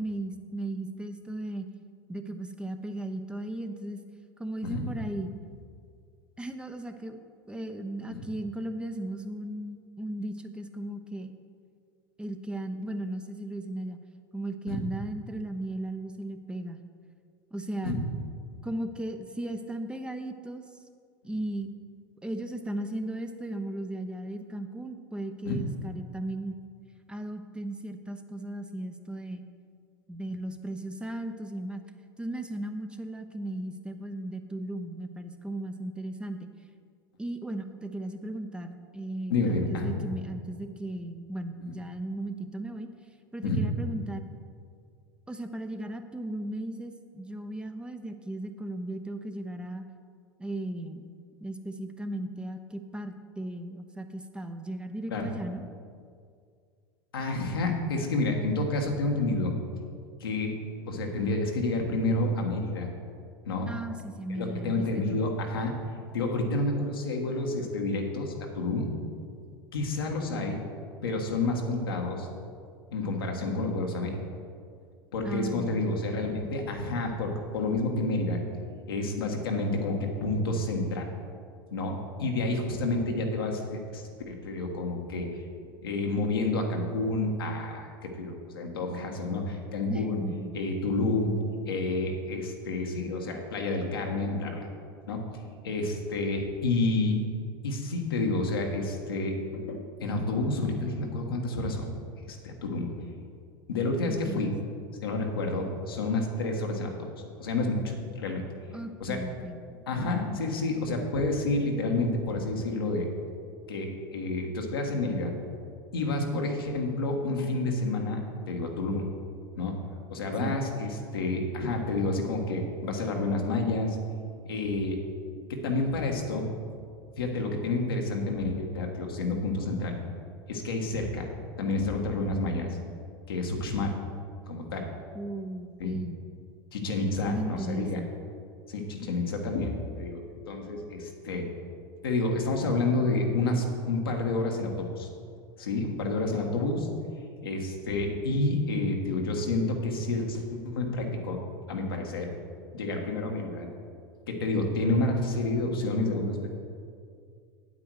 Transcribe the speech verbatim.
me, dis- me dijiste esto de, de que pues queda pegadito ahí, entonces, como dicen por ahí, no, o sea que eh, aquí en Colombia decimos un, un dicho que es como que el que anda, bueno, no sé si lo dicen allá, como el que anda entre la miel algo se le pega. O sea, como que si están pegaditos y ellos están haciendo esto, digamos, los de allá de Cancún, puede que Xcaret también adopten ciertas cosas así, esto de, de los precios altos y demás. Entonces me suena mucho la que me dijiste, pues, de Tulum, me parece como más interesante. Y bueno, te quería así preguntar, eh, Dime, dime. antes de que me, antes de que, bueno, ya en un momentito me voy, pero te quería preguntar, o sea, para llegar a Tulum me dices, yo viajo desde aquí, desde Colombia, y tengo que llegar a, eh, específicamente a qué parte, o sea, qué estado, llegar directo allá, ¿no? Claro. Ajá, es que mira, en todo caso tengo entendido que, o sea, tendrías que llegar primero a Mérida, ¿no? Ah, sí, sí, a Es lo que Mérida tengo me dijiste tú. entendido, ajá. Digo, ahorita no me acuerdo si hay vuelos este, directos a Tulum. Quizá los hay, pero son más contados en comparación con los vuelos a Mérida. Porque es Ah, como te ya, digo, o sea, realmente, ajá, por, por lo mismo que Mérida es básicamente como que el punto central, ¿no? Y de ahí justamente ya te vas, este, te digo, como que eh, moviendo a Cancún, a, ¿qué te digo? O sea, en todo caso, ¿no? Cancún, eh, Tulum, eh, este, sí, o sea, Playa del Carmen, bla, bla, ¿no? Este, y, y sí te digo, o sea, este, en autobús, ahorita no me acuerdo cuántas horas son, este, a Tulum. De la última vez que fui, si no recuerdo, son unas tres horas en autobús. O sea, no es mucho, realmente. O ok, sea, ok. ajá, sí, sí, o sea, puedes ir literalmente, por así decirlo, de que eh, te hospedas en Mérida y vas, por ejemplo, un fin de semana, te digo, a Tulum, ¿no? O sea, Sí, vas, este, ajá, te digo, así como que vas a las ruinas mayas, eh, que también para esto, fíjate, lo que tiene interesante Mérida, tío, siendo punto central, es que ahí cerca también están otras ruinas mayas, que es Uxmal, como tal, uh, ¿sí? sí, Chichen me Itza, no se diga. interesa. Sí, Chichen Itza también, te digo. Entonces, este, te digo, estamos hablando de unas, un par de horas en autobús, ¿sí? Un par de horas en autobús. Este, y eh, digo, yo siento que sí es muy práctico, a mi parecer, llegar primero a Mérida, que te digo, tiene una serie de opciones de dónde hospedar.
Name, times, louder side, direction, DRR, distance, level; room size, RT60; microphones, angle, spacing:
voice 1, 0.0-1.7 2.1-4.0 4.4-5.4 6.4-7.2 7.5-11.3 12.2-14.0 14.3-16.8 17.5-18.0 18.6-20.7 21.2-21.7 22.2-26.6 27.1-29.4 30.1-31.8 32.2-36.5 37.2-42.9 43.3-44.2 45.3-49.8 50.4-51.1 51.4-55.6 63.7-65.2 75.2-75.8 89.9-90.6 104.1-104.6 108.7-109.6 120.4-120.6 135.1-136.2 137.1-138.1, right 1 dB, 10° right, 7 dB, 0.7 m, -36 dB
voice 2, 39.3-39.9 43.4-43.6 55.1-55.3 57.1-59.5 60.2-60.5 60.8-62.9 63.5-63.7 64.3-65.7 66.1-68.9 69.7-70.6 71.0-72.3 72.9-74.2 75.1-78.4 78.9-81.1 81.7-85.3 85.8-90.2 90.5-91.3 91.6-94.7 95.1-95.2 95.6-97.2 97.6-101.8 102.3-102.8 103.7-104.5 105.0-107.1 107.4-108.4 109.0-109.2 109.9-113.1 113.7-115.3 115.9-118.2 118.5-119.1 119.6-119.7 120.1-124.0 124.4-125.0 125.5-126.5 127.2-130.0 130.5-131.3 131.6-132.8 133.3-134.0 134.5-134.8 135.8-136.0 136.7-138.0 138.7-141.4 142.0-145.1 145.6-146.9 147.4-151.4 151.7-152.3 152.7-153.7 154.3-156.5, left 2 dB, 85° left, 1 dB, 1.5 m, -29 dB
8.9 x 8.2 x 4.8 m, 2.2 s
hypercardioid pair, 90°, 12 cm